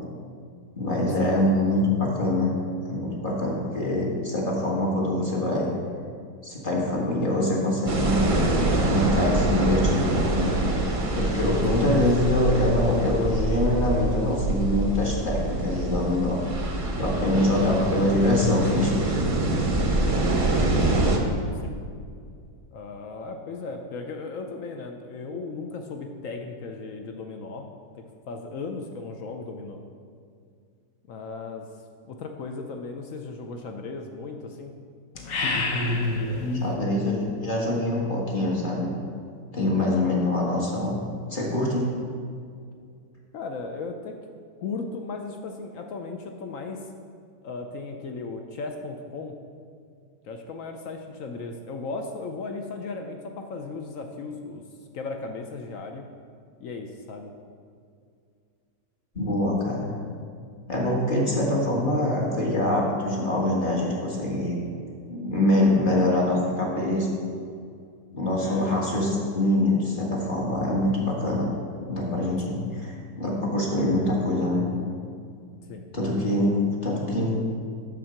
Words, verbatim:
Mas é muito bacana, é muito bacana, porque, de certa forma, quando você vai, você tá em família, você consegue brincar e se divertir. Porque eu, muitas vezes eu, eu, não, eu genuinamente eu não sei muitas técnicas de dominó. Eu apenas jogava pela diversão mesmo. Ah, pois é, pior que eu, eu também, né? Eu nunca soube técnicas de, de dominó. Tem que faz anos que eu não jogo dominó. Mas outra coisa também, não sei se já jogou xadrez muito assim. Xadrez eu já joguei um pouquinho, sabe? Tenho mais ou menos uma noção. Você curte? Cara, eu até que curto, mas tipo assim, atualmente eu tô mais. ah, tem aquele o chess ponto com, que eu acho que é o maior site de xadrez. Eu gosto, eu vou ali só diariamente só pra fazer os desafios, os quebra-cabeças diário. E é isso, sabe? Boa, cara. É bom porque, de certa forma, cria hábitos novos, né? A gente consegue me- melhorar nossa cabeça, o nosso raciocínio, de certa forma, é muito bacana. Dá pra gente, dá pra construir muita coisa, né? Sim. Tanto que, tanto que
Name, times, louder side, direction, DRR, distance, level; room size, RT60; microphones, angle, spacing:
voice 1, 0.7-2.5 2.9-5.7 6.4-8.3 8.8-10.5 11.1-16.4 17.0-18.9 36.6-38.9 39.5-41.0 41.3-41.8 59.1-59.9 60.7-64.6 65.1-67.1 68.1-71.5 71.9-74.7 75.9-77.3, left 1 dB, 30° left, -4 dB, 1.6 m, -24 dB
sound 1, 7.9-21.2, right 2 dB, 60° right, 0.3 m, -25 dB
voice 2, 20.8-21.1 21.6-21.8 22.7-27.7 27.9-29.8 31.1-31.7 32.1-34.7 39.5-39.8 43.3-44.2 44.6-46.9 47.4-49.3 50.2-54.6 54.9-56.1 56.6-57.3 68.4-68.7 72.5-72.6 75.7-75.8, left 4 dB, 75° left, 4 dB, 0.7 m, -36 dB
sound 2, 35.1-36.7, left 2 dB, 55° left, 1.1 m, -26 dB
7.2 x 6.8 x 5.8 m, 2.3 s
omnidirectional pair, 2.1 m